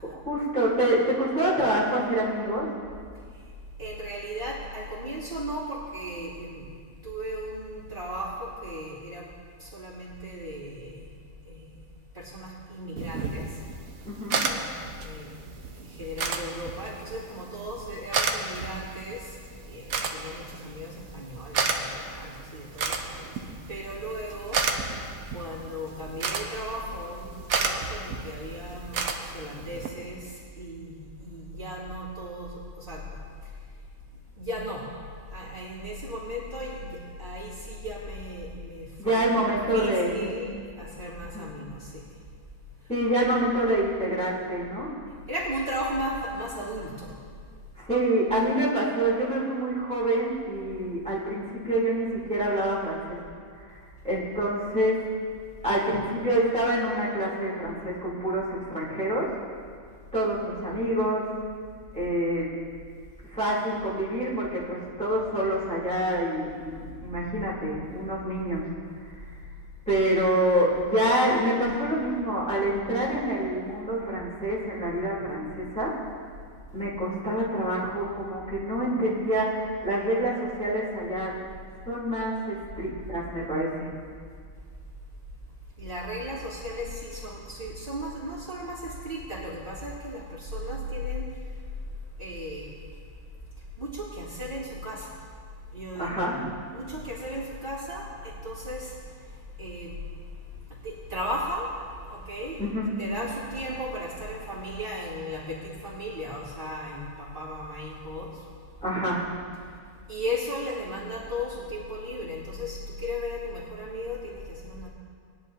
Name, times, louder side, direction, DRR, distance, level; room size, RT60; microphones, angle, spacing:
voice 1, 0.1-2.7 14.0-14.4 39.0-40.4 41.3-41.5 42.9-44.9 47.8-53.2 53.6-53.8 54.0-55.0 55.6-59.3 60.1-61.2 61.9-62.5 63.3-68.6 69.9-75.9 76.7-81.3 81.8-83.9 96.0-96.4 102.6-102.9 108.8-109.3, right 1 dB, 5° left, -8 dB, 3.1 m, -27 dB
voice 2, 3.8-6.7 7.0-9.3 9.6-11.1 11.5-11.8 12.1-13.6 14.4-14.7 15.0-15.4 15.7-19.4 19.6-33.0 33.4-33.5 34.4-34.9 35.3-42.0 45.3-47.2 85.8-91.3 92.2-92.7 93.8-95.2 95.7-100.0 100.3-100.4 100.7-102.6 103.0-108.4 109.1-109.2 110.1-114.9, equal, 40° right, -9 dB, 2.6 m, -36 dB
sound 1, 13.0-29.9, right 4 dB, 80° right, 1.3 m, -33 dB
20.5 x 10.5 x 2.8 m, 2.1 s
omnidirectional pair, 1.5 m